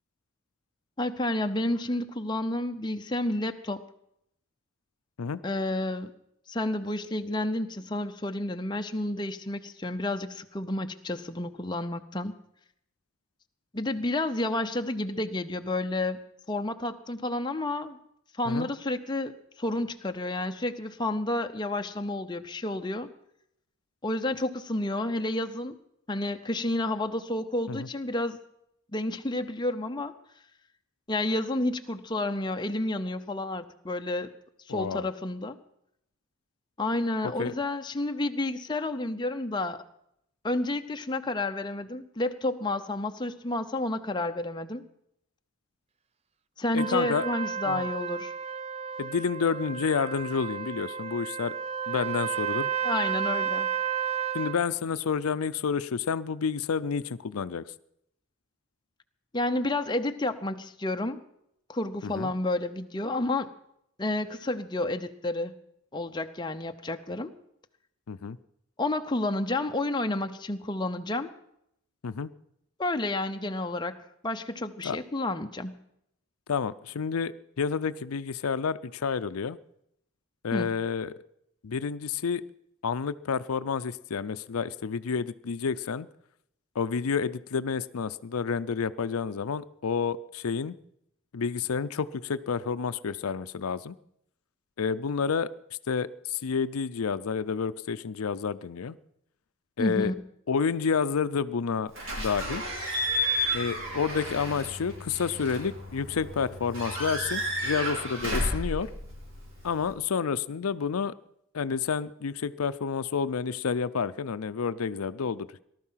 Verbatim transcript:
Alper ya benim şimdi kullandığım bilgisayarım bir laptop. Hı hı. Ee, Sen de bu işle ilgilendiğin için sana bir sorayım dedim. Ben şimdi bunu değiştirmek istiyorum. Birazcık sıkıldım açıkçası bunu kullanmaktan. Bir de biraz yavaşladı gibi de geliyor böyle format attım falan ama Hı hı. fanları sürekli sorun çıkarıyor. Yani sürekli bir fanda yavaşlama oluyor, bir şey oluyor. O yüzden çok ısınıyor. Hele yazın hani kışın yine havada soğuk Hı olduğu hı. için biraz dengeleyebiliyorum ama yani yazın hiç kurtulamıyor. Elim yanıyor falan artık böyle sol Aa, tarafında. Aynen. O okey. yüzden şimdi bir bilgisayar alayım diyorum da öncelikle şuna karar veremedim. Laptop mu alsam, masaüstü mü alsam ona karar veremedim. E Sence kanka, hangisi daha iyi olur? e, dilim dördünce yardımcı olayım, biliyorsun. Bu işler benden sorulur. Aynen öyle. Şimdi ben sana soracağım ilk soru şu. Sen bu bilgisayarı niçin kullanacaksın? Yani biraz edit yapmak istiyorum. Kurgu Hı hı. falan böyle video ama e, kısa video editleri olacak yani yapacaklarım. Hı hı. Ona kullanacağım. Oyun oynamak için kullanacağım. Hı hı. Böyle yani genel olarak. Başka çok bir şeye Ta- kullanmayacağım. tamam. Şimdi piyasadaki bilgisayarlar üçe ayrılıyor. Hı. Ee, birincisi anlık performans isteyen. Mesela işte video editleyeceksen o video editleme esnasında render yapacağın zaman o şeyin bilgisayarın çok yüksek performans göstermesi lazım. Ee, bunlara işte C A D cihazlar ya da workstation cihazlar deniyor. Hı Ee, hı. oyun cihazları da buna dahil. Ee, oradaki amaç şu: kısa sürelik yüksek performans versin. Cihaz o sırada ısınıyor. Ama sonrasında bunu, hani sen yüksek performansı olmayan işler yaparken örneğin Word, Excel'de doldur.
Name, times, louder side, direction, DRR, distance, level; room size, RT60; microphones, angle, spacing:
voice 1, 1.0-3.8 5.4-6.1 6.5-12.4 13.7-16.2 16.5-18.0 18.4-23.1 24.0-25.7 26.1-28.4 28.9-30.1 31.1-34.3 34.6-35.6 36.8-39.8 40.4-44.8 46.6-48.3 52.8-53.7 59.3-61.2 61.7-63.5 64.0-65.5 65.9-67.3 68.8-71.3 72.8-74.0 74.2-75.8 80.5-80.7 99.8-100.1, left 2 dB, 20° left, 6 dB, 0.7 m, -30 dB
voice 2, 34.7-35.1 37.4-37.5 46.7-47.2 47.7-47.9 49.0-51.5 51.9-52.7 54.3-57.6 62.0-62.3 68.1-68.4 72.0-72.3 74.8-75.0 76.5-79.6 80.4-81.1 81.6-82.4 82.8-86.1 86.8-90.8 91.3-94.0 94.8-95.5 95.9-99.0 99.8-100.1 100.5-101.9 102.2-102.6 103.5-108.9 109.6-111.1 111.5-115.6, left 6 dB, 90° left, 14 dB, 0.5 m, -29 dB
Trumpet, 46.8-54.6, right 8 dB, 30° right, 0.5 m, -32 dB
Slam / Squeak / Alarm, 101.9-109.9, equal, 65° right, 5.2 m, -32 dB
18.5 x 12.0 x 5.7 m, 0.76 s
head